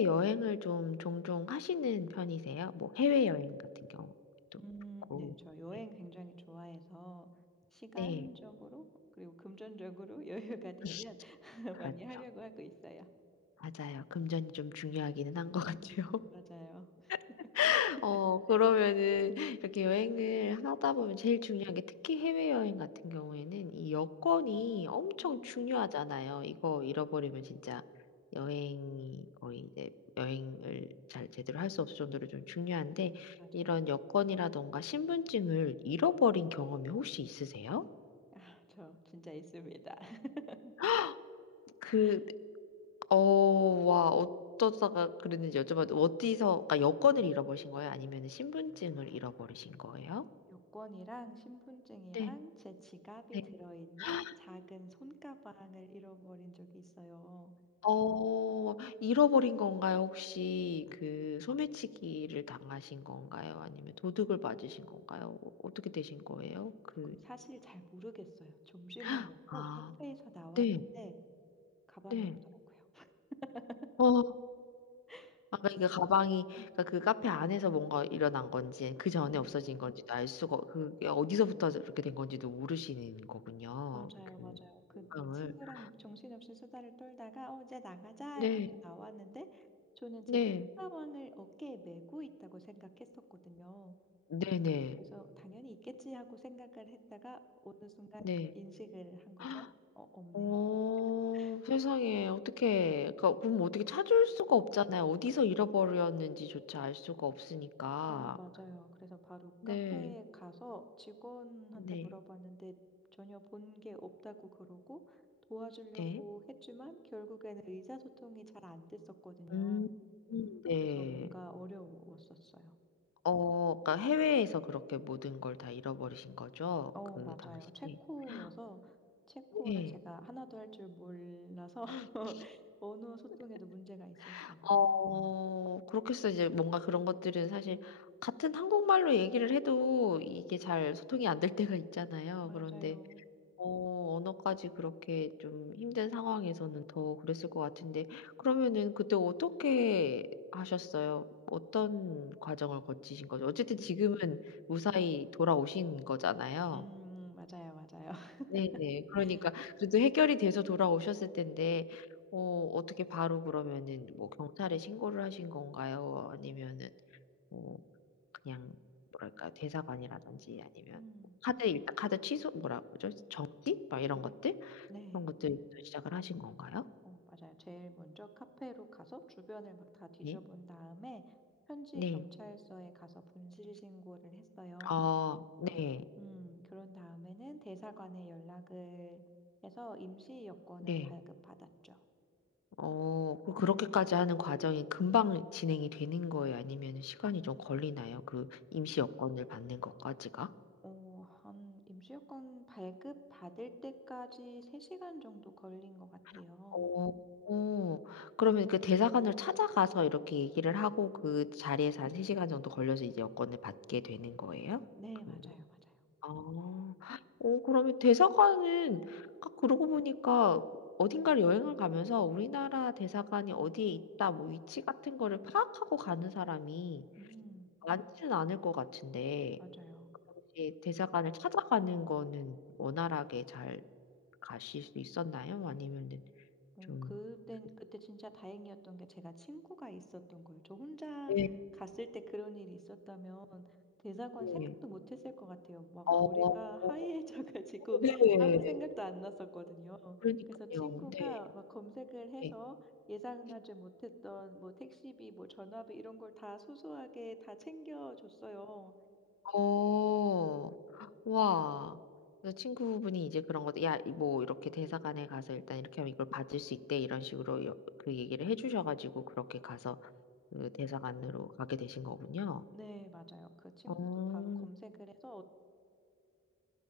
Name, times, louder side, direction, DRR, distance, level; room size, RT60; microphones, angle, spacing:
voice 1, 0.0-3.6 3.9-4.1 5.1-5.3 7.9-8.3 10.8-11.0 13.6-16.1 17.1-17.2 17.6-27.8 28.3-29.9 30.2-37.8 40.8-41.1 41.8-42.2 43.1-44.3 44.6-50.2 52.1-52.3 53.3-53.4 54.0-54.3 57.8-65.4 65.6-67.2 69.0-69.9 70.6-70.8 72.1-72.4 74.0-74.3 75.6-84.1 84.4-84.6 85.1-85.5 88.4-88.7 90.3-90.7 94.3-95.0 98.2-98.5 99.4-99.7 100.3-108.4 109.6-110.1 111.8-112.2 116.0-116.2 119.5-119.9 120.3-121.3 123.2-126.9 127.2-127.3 127.8-127.9 128.3-128.5 129.5-130.0 131.9-132.0 134.2-143.0 143.6-150.2 150.5-154.4 154.7-156.8 158.5-162.1 162.3-166.9 167.5-167.8 168.4-168.7 169.2-171.0 171.4-174.9 175.1-175.6 175.8-176.8 180.2-180.4 181.9-182.2 184.8-186.0 190.8-191.1 192.8-198.5 198.7-200.5 206.7-207.1 207.5-214.8 216.2-219.3 219.6-220.6 221.0-227.1 227.8-229.6 230.6-233.8 234.4-236.2 236.9-237.1 241.3-241.5 244.4-244.7 246.1-246.5 246.8-246.9 248.0-248.8 250.2-250.4 250.7-251.4 252.4-252.5 259.4-262.0 262.4-267.7 268.1-269.1 269.4-270.1 270.5-272.6 273.9-274.7, left 7 dB, 75° left, 17 dB, 0.4 m, -33 dB
voice 2, 4.6-7.3 7.7-8.9 9.2-13.1 15.6-17.1 17.6-17.8 18.1-18.2 18.5-18.6 25.2-25.6 33.4-33.8 38.3-40.7 42.0-42.2 50.0-50.2 50.5-57.5 66.9-71.1 71.9-72.3 72.7-73.1 73.5-73.6 75.1-75.4 79.2-79.5 83.9-89.6 90.0-90.4 90.8-94.0 95.0-98.3 98.5-99.6 100.0-100.5 101.3-101.5 108.1-112.7 113.2-115.2 115.5-119.9 120.8-122.7 126.9-129.0 129.3-134.7 142.4-143.3 156.7-158.6 159.2-159.4 170.9-171.4 174.1-174.3 174.9-175.3 177.0-181.4 181.7-185.1 186.2-189.2 189.6-192.0 200.8-206.9 215.0-215.9 227.2-227.7 229.6-230.1 236.8-241.3 241.8-243.6 244.0-250.2 250.6-252.8 253.1-258.9 272.7-275.4, equal, ahead, 8 dB, 0.5 m, -49 dB
11.5 x 11.0 x 5.3 m, 2.6 s
head